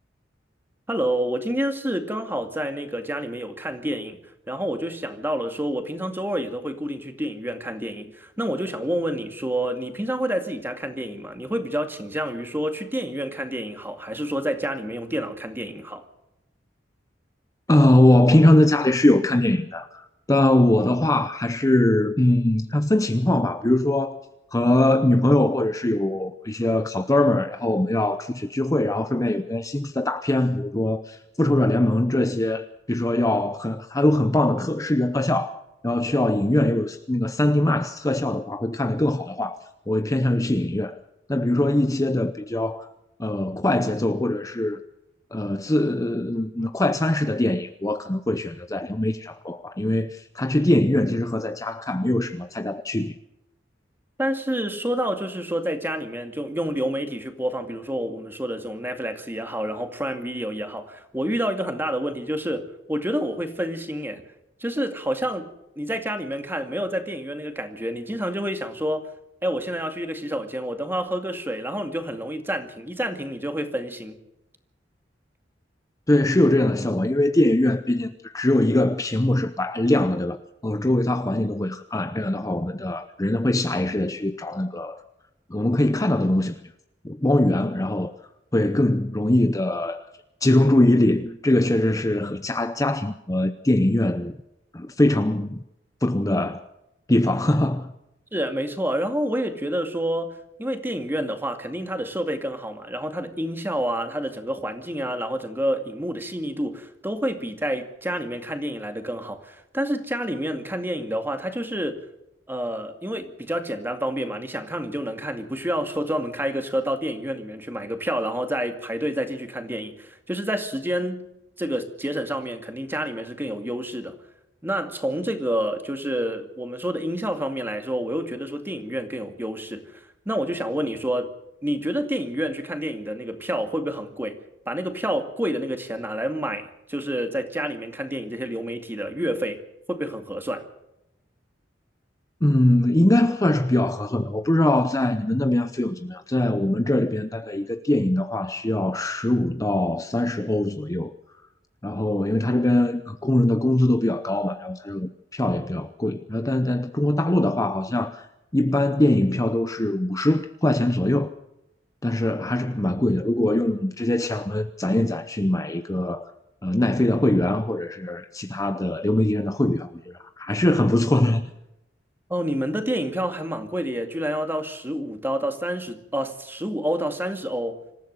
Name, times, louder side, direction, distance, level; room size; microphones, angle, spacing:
voice 1, 0.9-4.2 4.5-16.0 54.2-64.2 64.6-65.5 65.8-69.1 69.4-74.2 98.3-100.3 100.6-112.0 112.5-121.3 121.6-124.1 124.6-131.3 131.6-134.4 134.7-139.6 139.9-140.6 172.3-177.8, equal, 10° right, 2.2 m, -28 dB
voice 2, 17.7-24.2 24.5-35.6 35.8-39.6 39.9-41.0 41.3-42.9 43.2-44.8 45.3-53.1 76.1-85.0 85.5-86.6 87.0-88.1 88.5-90.1 90.4-94.4 94.7-95.6 96.0-96.6 97.1-97.9 142.4-151.1 151.8-158.3 158.5-161.3 162.0-166.3 166.6-171.5, left 1 dB, 20° left, 0.8 m, -22 dB
26.0 x 15.0 x 6.8 m
head